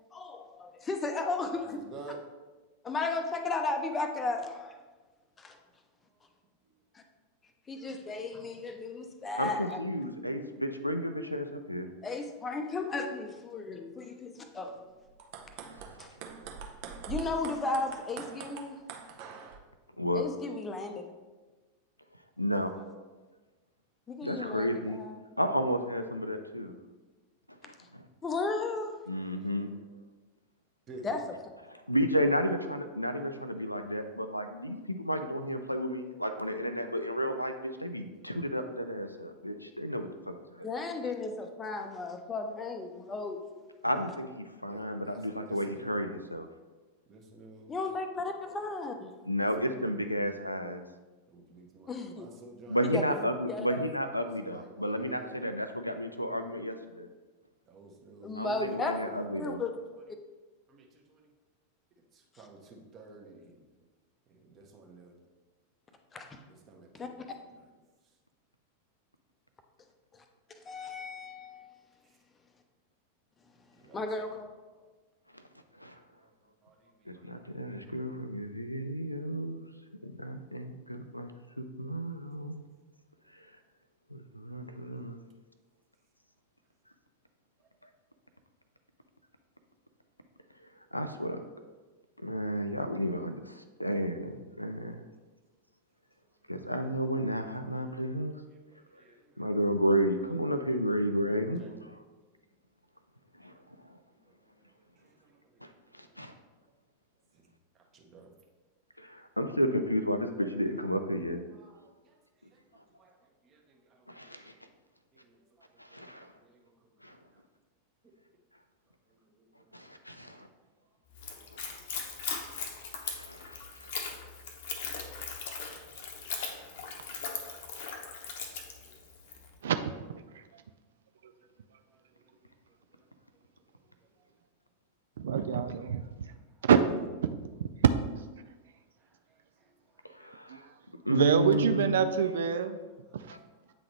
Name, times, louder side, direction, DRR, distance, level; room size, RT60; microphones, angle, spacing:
voice 1, 0.1-1.8 2.8-4.8 5.4-5.6 6.9-7.0 7.7-9.8 12.0-14.8 16.0-16.1 17.1-18.8 20.1-21.1 24.1-25.2 28.2-28.9 31.0-31.2 40.6-43.4 47.7-49.1 51.9-52.3 52.8-53.0 53.5-53.8 58.2-59.0 59.3-59.7 66.1-66.3 66.9-67.1 70.7-71.7 73.9-74.5, left 3 dB, 20° left, 5 dB, 0.6 m, -34 dB
voice 2, 1.5-2.2 29.3-29.5 30.9-31.4 33.2-33.4 38.2-38.3 40.5-40.7 44.7-45.9 47.1-47.7 49.4-50.0 51.3-52.9 54.5-55.4 57.7-58.5 59.0-59.6 59.9-60.0 60.7-61.3 62.1-63.6 64.3-65.2 66.5-67.3 73.8-74.0 76.2-76.3 76.6-76.9 77.1-77.9 98.7-99.3 101.2-101.8 104.6-104.7 105.0-105.6 107.3-107.5 107.9-108.3 111.5-112.2 112.5-112.6 113.0-113.1 113.4-114.4 115.1-116.0 116.4-116.7 119.1-119.7 128.6-129.0 131.9-132.0 139.0-139.1 140.2-140.3, right 3 dB, 30° right, 0 dB, 1.1 m, -52 dB
voice 3, 9.4-11.9 20.0-20.2 22.4-22.7 24.2-25.0 25.4-26.7 27.6-28.0 29.1-29.7 31.9-40.7 43.8-46.5 49.3-50.8 52.7-57.1 58.3-59.6 75.8-76.0 77.3-79.6 80.0-81.3 81.6-82.6 84.1-85.2 90.9-91.4 92.2-93.5 93.8-95.0 96.5-98.4 99.4-101.9 103.4-103.5 106.0-106.3 109.0-111.4 114.1-114.5 115.8-116.3 117.0-117.1 119.7-120.5 123.2-123.6 140.1-140.7 141.1-142.0, equal, 90° left, 8 dB, 0.4 m, -32 dB
sound 1, 15.1-19.6, right 5 dB, 45° right, 0.7 m, -43 dB
Splash splatter / Trickle dribble, 121.1-129.5, left 5 dB, 55° left, 0.8 m, -39 dB
voice 4, 135.2-136.3 136.6-136.8 140.5-140.6 141.1-142.8 143.1-143.4, right 7 dB, 60° right, 9 dB, 0.3 m, -26 dB
8.5 x 3.8 x 3.1 m, 1.3 s
figure-of-eight pair, 90°, 0 cm